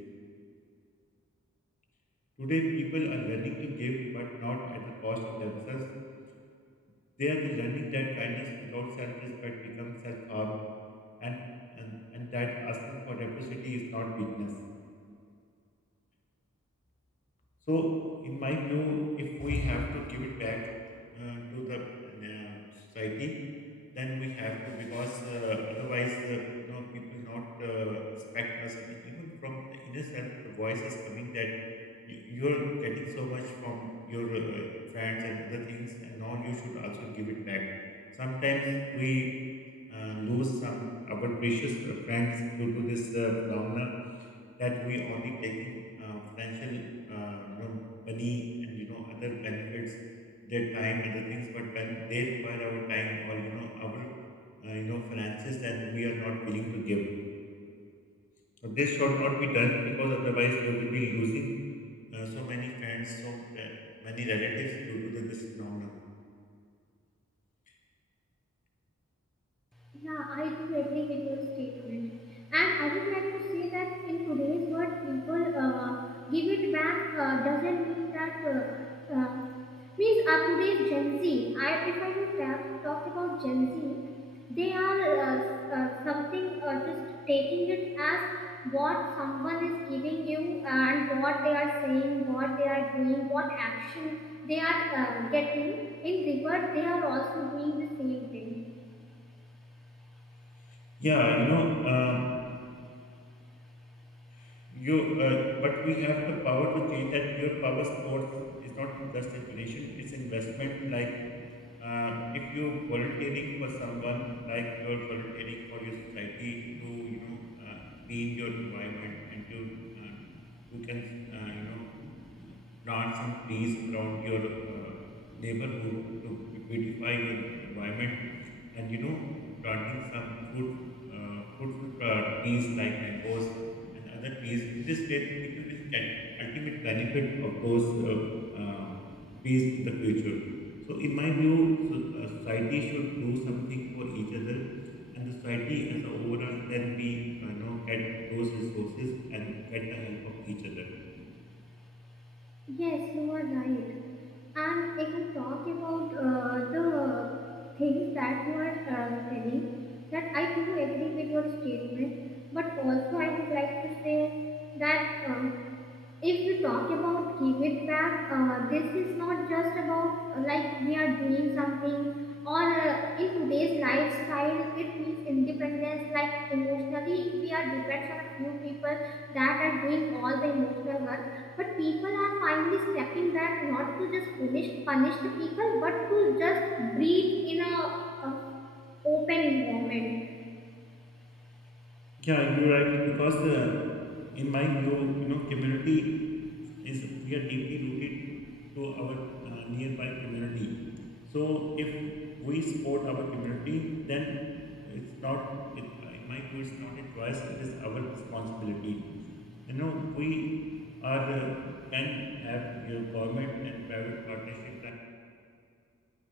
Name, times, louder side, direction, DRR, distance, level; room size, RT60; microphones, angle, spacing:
voice 1, 2.4-5.8 7.2-10.6 11.2-11.4 11.7-14.5 17.7-17.9 18.2-20.6 21.1-22.6 22.9-23.3 23.9-28.0 28.3-31.5 32.1-34.7 34.9-37.6 38.2-39.3 39.9-43.9 44.6-49.9 50.4-54.1 54.6-57.0 58.6-61.6 62.1-63.7 64.0-65.9 101.0-102.3 104.7-108.2 108.6-111.1 111.8-119.7 119.9-120.2 120.7-121.9 122.4-122.5 122.8-125.0 125.4-126.0 126.2-128.2 128.7-130.7 131.0-133.5 133.9-136.1 136.4-138.3 138.5-139.0 139.4-140.4 140.9-144.6 145.1-148.0 148.3-150.9 192.2-193.7 194.3-196.1 196.8-198.1 198.7-200.7 201.3-202.1 202.4-204.4 204.8-205.4 205.7-208.0 208.3-209.0 209.7-210.4 211.0-211.5 211.9-214.9, left 1 dB, 35° left, 2 dB, 1.3 m, -33 dB
voice 2, 69.9-72.0 72.5-79.5 80.0-84.0 84.5-94.2 94.4-98.6 110.1-110.3 116.1-116.2 116.7-116.8 117.1-118.0 119.1-119.4 119.7-119.8 120.2-120.4 121.5-121.7 122.0-122.5 125.0-125.1 131.1-131.2 133.9-134.0 139.2-139.3 140.8-140.9 151.1-151.4 152.7-153.9 154.5-157.3 157.8-159.7 160.1-162.2 162.5-164.4 164.7-165.5 166.2-172.1 172.4-188.4 189.0-190.2 197.2-197.3 199.4-199.5 206.8-206.9 209.0-209.3, equal, ahead, -1 dB, 0.8 m, -30 dB
10.5 x 9.0 x 5.0 m, 2.3 s
head